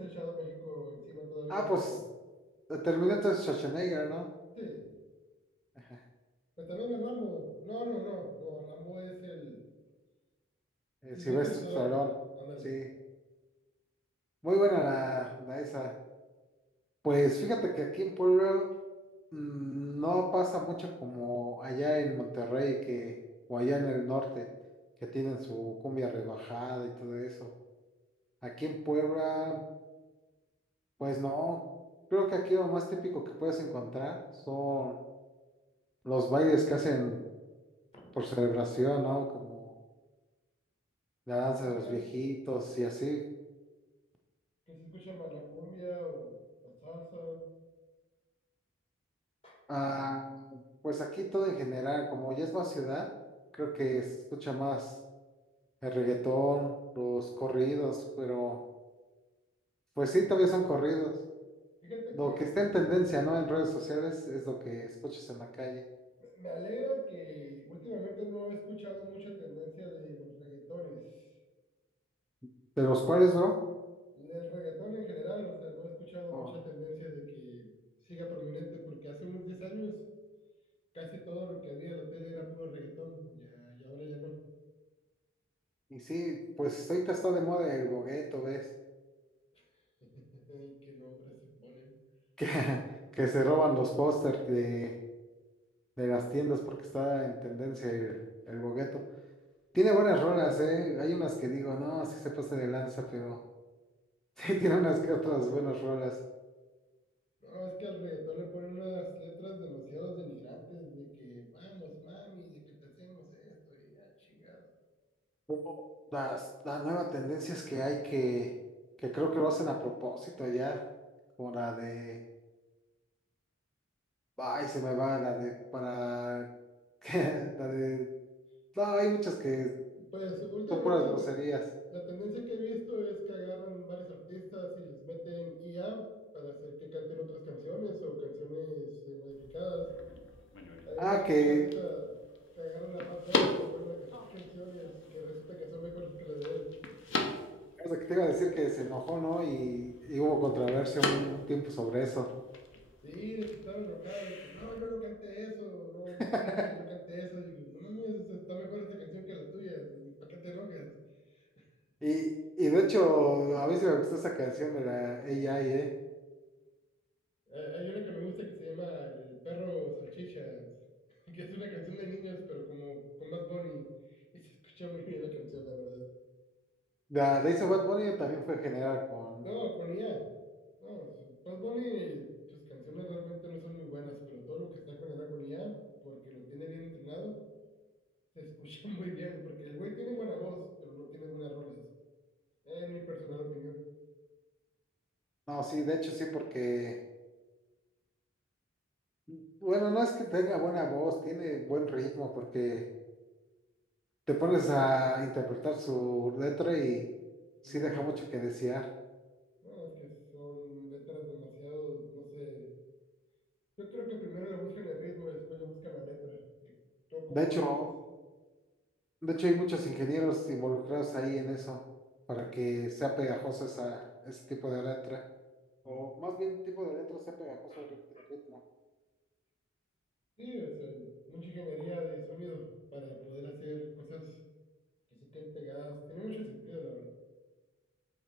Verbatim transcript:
echado México encima Ah, todavía. pues terminó entonces Schwarzenegger, ¿no? Sí. Pues también el Rambo. No, no, no. No, Rambo es el Eh, Silvestre Silvestre Stallone. Stallone, Ándale. sí. Muy buena la, la esa. Pues fíjate que aquí en Puebla mm, no pasa mucho como allá en Monterrey que, o allá en el norte, que tienen su cumbia rebajada y todo eso. Aquí en Puebla, pues no. Creo que aquí lo más típico que puedes encontrar son los bailes que hacen por celebración, ¿no? Como la danza de los viejitos y así. Que se escucha más la cumbia o la salsa. Ah, pues aquí todo en general, como ya es más ciudad, creo que se escucha más el reggaetón, los corridos, pero pues sí, todavía son corridos. Fíjate Lo que está que en tendencia, ¿no? En redes sociales es lo que escuchas en la calle. me alegra que últimamente no he escuchado mucha tendencia de los reggaetones. ¿De los cuales, bro? Del reggaetón en general, o sea, no he escuchado mucha Oh, tendencia de que siga prominente, porque hace unos diez años casi todo lo que había en la tele era puro reggaetón, ya, y ahora ya no. y sí, pues ahorita está de moda el bogueto, ¿ves? ¿Y qué nombres se ponen? Que, que se roban los pósters de, de las tiendas porque está en tendencia el, el bogueto. Tiene buenas rolas, ¿eh? Hay unas que digo, no, sí se pasa de lanza, pero sí tiene unas que otras buenas rolas. No, es que al reggaetón le ponen unas letras demasiado denigrantes de que vamos, mami, de que te hacemos esto y ya, chingado. Como Las, las nuevas tendencias que hay que, que creo que lo hacen a propósito ya, como la de, ay, se me va la de, para, la de, no, hay muchas que Pues son puras últimamente groserías. la tendencia que he visto es que agarran varios artistas y les meten I A para hacer que canten otras canciones o canciones eh, modificadas. Hay Ah, otras que que, hasta que agarran a Bad Bunny y le ponen a cantar sus canciones que resulta que son mejores que las de él. es lo que te iba a decir que se enojó, ¿no? Y, y hubo controversia un, un tiempo sobre eso. Sí, de que estaba enojado, de que no, yo no canté eso, no, no digas que yo canté eso. Digo, no mames, está mejor esta canción que la tuya, ¿para qué te enojas? Y, y de hecho, a mí sí me gustó esa canción de la A I, ¿eh? Eh, hay una que me gusta que se llama El perro salchichas, que es una canción de niños, pero como con Bad Bunny. Y se escucha muy bien la canción, la verdad. La de ese Bad Bunny también fue general con... No, con I A. No, su- Bad Bunny, sus canciones realmente no son muy buenas, pero todo lo que está generado con I A, porque lo tiene bien entrenado, se escucha muy bien, porque el güey tiene buena voz, pero no tiene buenas rolas, en mi personal opinión. No, sí, de hecho sí, porque... Bueno, no es que tenga buena voz, tiene buen ritmo, porque te pones a interpretar su letra y sí deja mucho que desear. No, es que son letras demasiado, no sé. Yo creo que primero le buscan el ritmo y después le buscan la letra, de todo De cómo cantas. hecho, de hecho hay muchos ingenieros involucrados ahí en eso, para que sea pegajoso esa, ese tipo de letra. O más bien, tipo de letra sea pegajoso el rit- el ritmo. Sí, o sea, mucha ingeniería de sonido para poder hacer cosas que se queden pegadas. Tiene mucho sentido, la verdad.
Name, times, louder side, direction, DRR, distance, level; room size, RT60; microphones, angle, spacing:
voice 1, 0.0-2.0 4.6-4.9 6.6-9.6 11.1-11.9 12.4-12.7 38.0-38.1 41.6-42.1 44.7-46.4 46.6-47.5 49.4-49.6 61.8-62.5 66.2-71.0 73.0-73.1 74.1-77.7 78.1-80.0 80.9-84.4 90.0-91.9 107.4-114.7 130.0-131.3 131.9-136.1 136.3-139.9 140.9-142.1 142.6-146.7 153.0-160.9 161.6-161.7 167.5-170.7 171.3-173.9 174.3-176.0 179.4-180.2 180.8-187.4 188.3-191.8 192.6-193.8 207.6-208.1 209.6-212.7 213.8-216.7 217.1-217.8 227.7-228.2 230.4-234.4 235.2-237.0, equal, 30° left, 0 dB, 1.3 m, -42 dB
voice 2, 1.5-1.9 2.7-4.3 5.8-6.0 11.0-11.5 11.8-12.1 12.6-12.8 14.4-15.9 17.0-18.7 19.3-23.1 23.5-24.4 25.1-27.5 28.4-29.6 31.0-31.6 32.1-34.9 36.0-37.2 38.2-39.7 41.3-43.2 49.7-53.1 53.6-54.1 54.4-55.0 55.8-58.6 60.0-61.1 62.1-65.8 72.8-73.6 76.3-76.5 85.9-88.7 92.4-92.8 93.1-94.9 96.0-96.6 96.9-98.2 98.5-99.0 99.7-103.4 104.4-106.2 115.5-115.9 116.1-118.5 119.0-120.8 121.4-122.2 124.4-126.5 127.0-128.1 128.7-129.7 130.7-131.6 141.0-141.6 147.8-152.3 156.2-156.4 162.0-165.9 177.1-179.4 195.5-197.0 199.3-202.8 204.3-207.0 207.6-208.9 217.3-217.9 219.2-221.8 222.3-225.2 225.9-228.0 228.3-228.6, right 1 dB, ahead, -1 dB, 0.4 m, -31 dB
sound 1, 139.3-154.8, left 2 dB, 60° left, 0.8 m, -40 dB
8.1 x 3.2 x 4.3 m, 1.2 s
head